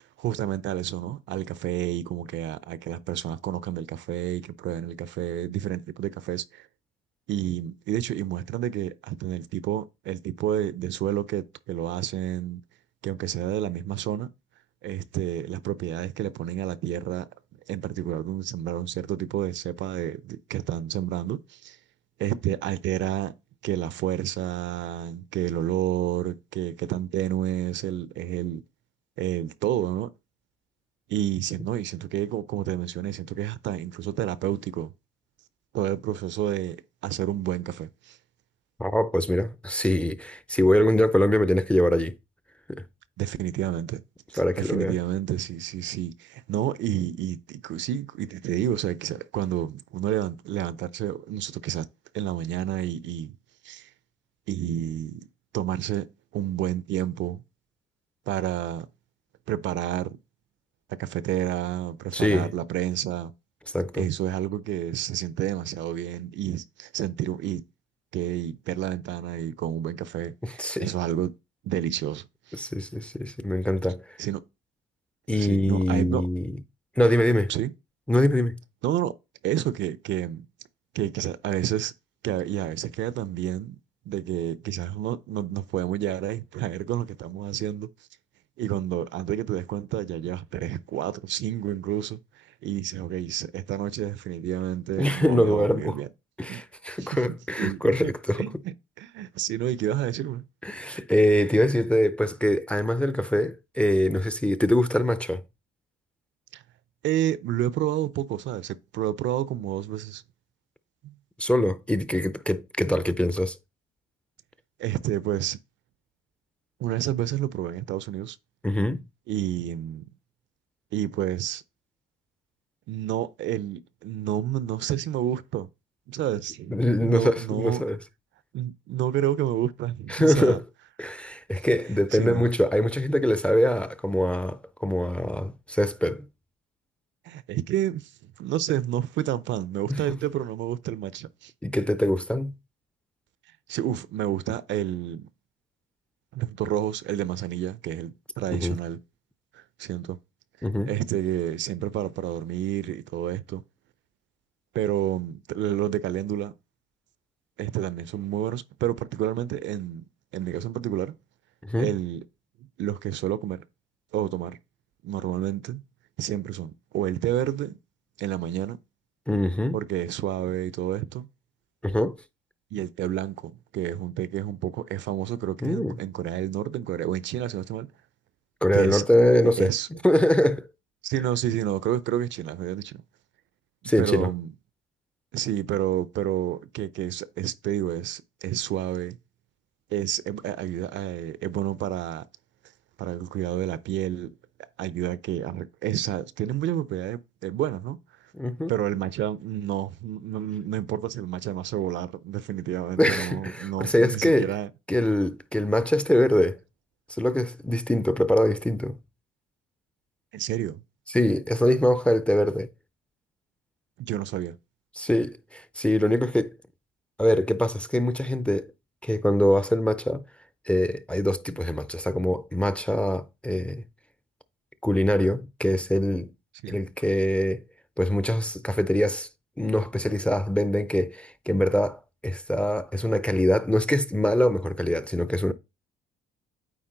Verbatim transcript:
justamente a eso, ¿no? Al café y como que a, a que las personas conozcan del café y que prueben el café, diferentes tipos de cafés. Y, y de hecho, y muestran de que hasta en el tipo, el tipo de, de suelo que, que lo hacen, que aunque sea de la misma zona, este, las propiedades que le ponen a la tierra, en particular donde sembraron cierto tipo de cepa de, de- que están sembrando, este, altera que la fuerza, que el olor, que, que tan tenue es el, es el, el todo, ¿no? Y siento, y siento que, como, como te mencioné, siento que es hasta incluso terapéutico todo el proceso de hacer un buen café. Ah, pues mira, si, si voy algún día a Colombia me tienes que llevar allí Definitivamente, para que lo veas. definitivamente, sí, sí, sí. No, y, y, y cu- sí, y te, te digo, o sea, quizá cuando uno levan- levantarse, nosotros quizás en la mañana y, y, y tomarse un buen tiempo para preparar la cafetera, preparar Sí, la prensa, exacto. eso es algo que se siente demasiado bien y sentir y que y ver la ventana y con un buen café, eso Sí, es algo delicioso. sí, sí, sí, sí, me encanta. Si no, sí, no, hay, no, Y... No, dime, dime. sí, No, dime, dime. no, no, no, eso que, que, que quizás a veces, que, a- y a veces queda también de que quizás no, no- nos podemos llegar a distraer con lo que estamos haciendo y cuando antes de que te des cuenta ya llevas tres, cuatro, cinco incluso y dices, ok, esta noche definitivamente no No voy a dormir duermo. bien. Co- Sí, Correcto. sí, no, ¿y qué ibas a decirme? Eh, te iba a decirte, pues que además del café, eh, no sé si ¿a ti te gusta el matcha? Eh, lo he probado poco, ¿sabes? He- Lo he probado como dos veces. Solo. ¿Y qué, qué, qué- qué tal? ¿Qué piensas? Este, pues, una de esas veces lo probé en Estados Unidos Ujú. y, y pues, no, el, no, no sé si me gustó, ¿sabes? No No, sabes, no no, sabes. no creo que me gusta. O sea, Es que sí, depende no. mucho. Hay mucha gente que le sabe a como a como a césped. Es que, no sé, no fui tan fan. Me gusta el té, pero no me gusta el matcha. ¿Y qué te, te gustan? Sí, uf, me gusta el de frutos rojos, el de manzanilla, que es el Ujú, tradicional, siento. ujú. Este, que siempre para, para dormir y todo esto. Pero los de caléndula, este, también son muy buenos. Pero particularmente, en, en mi caso en particular, Ujú. el, los que suelo comer o tomar normalmente siempre son o el té verde en la mañana, Ujú, porque es suave y todo esto, ujú. y el té blanco, que es un té que es un poco, es famoso, creo que en, Mm. en Corea del Norte, en Corea, o en China, si no estoy mal, Corea que del es, Norte, no sé. es, sí, no, sí, sí, no, creo, creo que es China, creo que es de China, Sí, en pero, chino. sí, pero, pero, que, que es, es, te digo, es, es suave, es, es, ayuda, eh, es bueno para, para el cuidado de la piel, ayuda a que, a- esa, tiene muchas propiedades eh, buenas, ¿no? Ujú. Pero el matcha no, no, no importa si el matcha me hace volar, definitivamente no, O no, sea, es ni que, siquiera. que el, que el matcha esté verde. Solo que es distinto, preparado distinto. En serio, Sí, es la misma hoja del té verde. yo no sabía. Sí, sí, lo único es que, a ver, ¿qué pasa? Es que hay mucha gente que cuando hace el matcha, eh, hay dos tipos de matcha. Está como matcha eh, culinario, que es el, Sí, el que pues muchas cafeterías no especializadas venden que, que en verdad está, es una calidad, no es que es mala o mejor calidad, sino que es una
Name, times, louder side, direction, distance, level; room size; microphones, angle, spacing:
voice 1, 0.2-6.7 7.3-12.6 13.0-14.3 14.8-17.3 17.7-21.8 22.2-23.3 23.6-28.6 29.2-30.1 31.1-34.9 35.7-38.2 43.2-44.0 44.3-51.9 52.1-53.4 53.6-53.9 54.5-55.3 55.5-56.1 56.3-57.4 58.3-58.9 59.5-60.2 61.0-63.3 63.9-67.6 68.1-71.3 71.6-72.6 74.2-74.4 75.4-76.2 77.5-77.7 78.8-79.1 79.4-80.5 80.9-81.9 82.2-83.8 84.1-87.9 88.6-96.1 96.5-96.6 97.0-97.2 97.6-98.1 98.4-100.4 106.5-106.6 107.0-110.2 111.0-111.1 114.8-115.6 116.8-118.4 119.3-120.0 120.9-121.6 122.9-125.7 126.1-127.8 128.5-130.6 132.1-132.4 137.3-138.1 138.4-141.5 143.7-145.3 146.3-149.0 149.5-150.2 150.9-153.6 154.7-156.5 157.6-160.1 160.3-161.1 161.8-162.2 162.8-163.6 164.1-164.6 165.0-165.8 166.2-167.8 168.2-168.8 169.7-171.3 172.7-177.9 178.7-179.0 179.6-179.9 181.0-183.0 184.0-184.5 185.3-189.2 189.9-192.3 193.0-194.4 194.8-198.0 198.7-204.7 210.3-210.8 214.0-214.6 226.6-226.8, right 12 dB, 60° right, 0.5 m, -29 dB
voice 2, 38.8-42.1 42.7-42.8 44.4-44.9 62.1-62.5 63.7-64.0 70.4-70.9 72.5-74.0 75.3-76.5 77.0-77.5 78.1-78.6 95.0-96.0 96.4-98.5 100.6-105.4 111.4-113.6 118.6-119.0 126.7-128.0 130.1-130.6 131.0-136.3 139.9-140.0 141.6-142.5 148.5-148.8 150.6-150.9 161.6-161.9 169.3-169.8 171.8-172.2 175.6-176.0 178.6-179.7 180.0-180.6 183.8-184.3 198.3-198.7 203.0-204.5 204.9-206.6 207.1-208.9 211.1-212.7 215.0-216.6 217.2-218.7 219.0-220.2 220.7-223.8 224.8-226.3 226.7-227.6 228.0-229.3 229.6-235.5, equal, 5° left, 0.4 m, -23 dB
9.0 x 3.6 x 3.8 m
cardioid pair, 110°, 21 cm